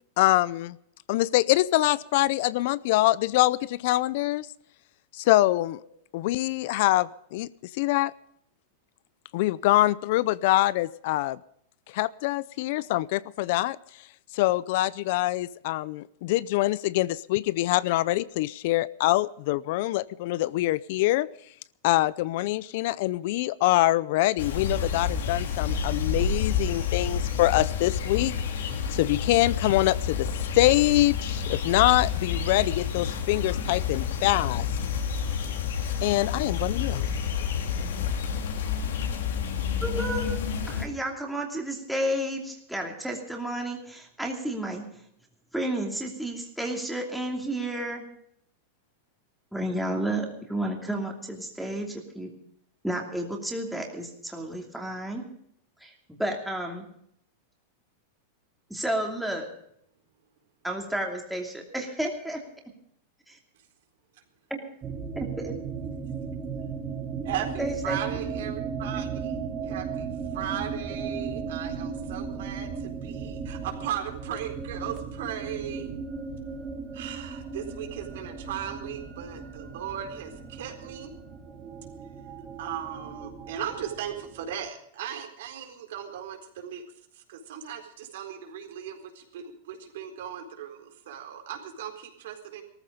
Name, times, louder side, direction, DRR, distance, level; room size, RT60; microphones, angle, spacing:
voice 1, 0.2-0.8 1.1-4.5 5.1-5.8 6.1-8.1 9.3-11.4 11.9-13.8 14.3-21.3 21.8-30.3 30.5-34.7 36.0-37.1, left 17 dB, 55° left, 20 dB, 0.5 m, -24 dB
sound 1, 24.4-40.8, left 6 dB, 80° left, 3.3 m, -29 dB
voice 2, 39.8-40.3 40.7-44.8 45.5-48.0 49.5-52.3 52.8-55.3 55.8-55.9 56.2-56.9 58.7-59.5 60.6-62.4 63.3-63.4 64.5-64.6 65.2-65.5 67.6-68.0, right 1 dB, ahead, 1 dB, 2.7 m, -31 dB
sound 2, 64.8-84.7, right 5 dB, 20° right, 2.3 m, -36 dB
voice 3, 67.2-69.4 69.7-70.1 70.3-75.9 76.9-81.1 82.6-86.8 87.3-92.6, right 9 dB, 65° right, 4 dB, 4.1 m, -37 dB
18.0 x 14.0 x 5.1 m, 0.69 s
supercardioid pair, 160°, 0 cm